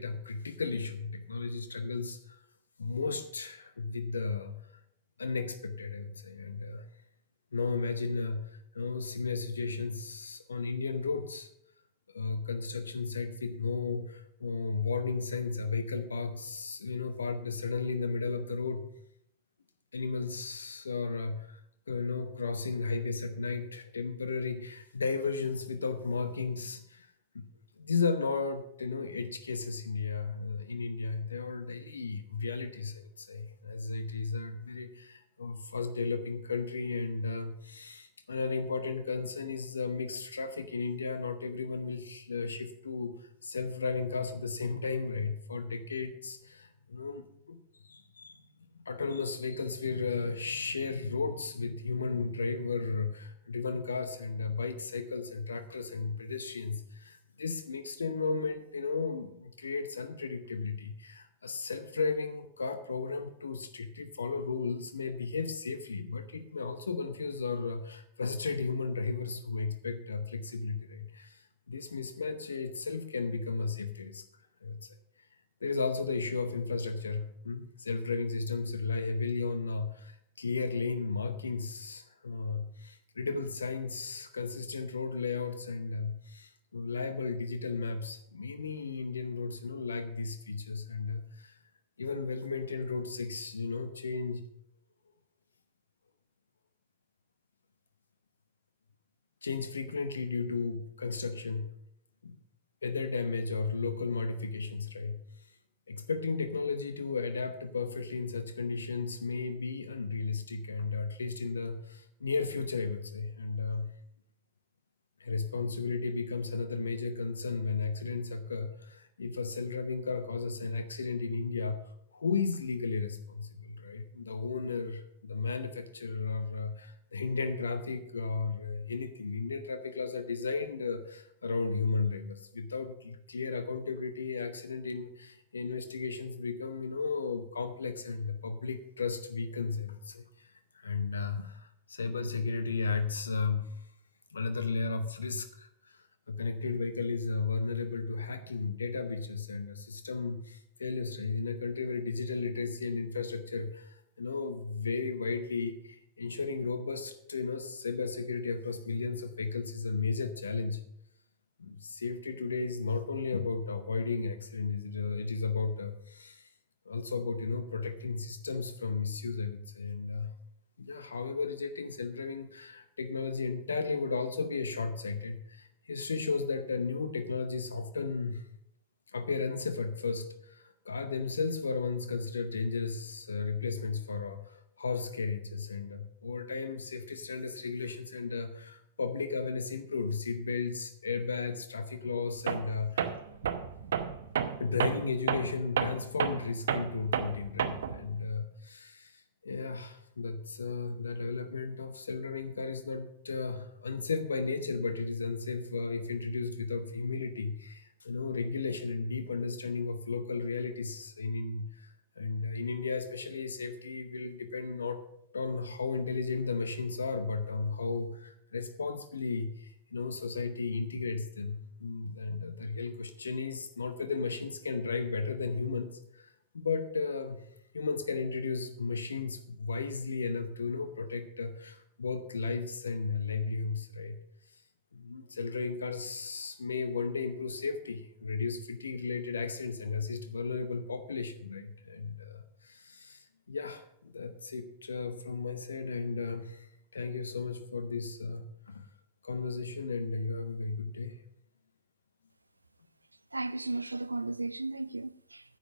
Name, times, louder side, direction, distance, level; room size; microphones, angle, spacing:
voice 1, 0.0-2.5 2.8-4.6 5.2-6.9 7.5-11.5 12.1-18.9 19.9-21.6 21.9-27.5 27.8-47.6 47.8-48.5 48.7-74.3 74.6-74.9 75.6-91.6 92.0-94.4 99.4-101.7 102.2-102.4 102.8-105.5 105.9-113.9 115.2-121.8 122.1-143.9 144.3-160.8 161.6-166.5 166.9-170.3 170.8-178.5 179.1-193.5 194.6-215.0 215.3-227.4 227.7-234.2 234.5-234.6 234.9-248.9 249.2-251.2, left 4 dB, 75° left, 0.7 m, -34 dB
Tools, 192.5-192.7 193.0-198.0, right 8 dB, 65° right, 0.8 m, -31 dB
voice 2, 253.3-255.4, right 2 dB, 85° right, 0.3 m, -35 dB
10.0 x 7.2 x 6.8 m
figure-of-eight pair, 90°, 0 cm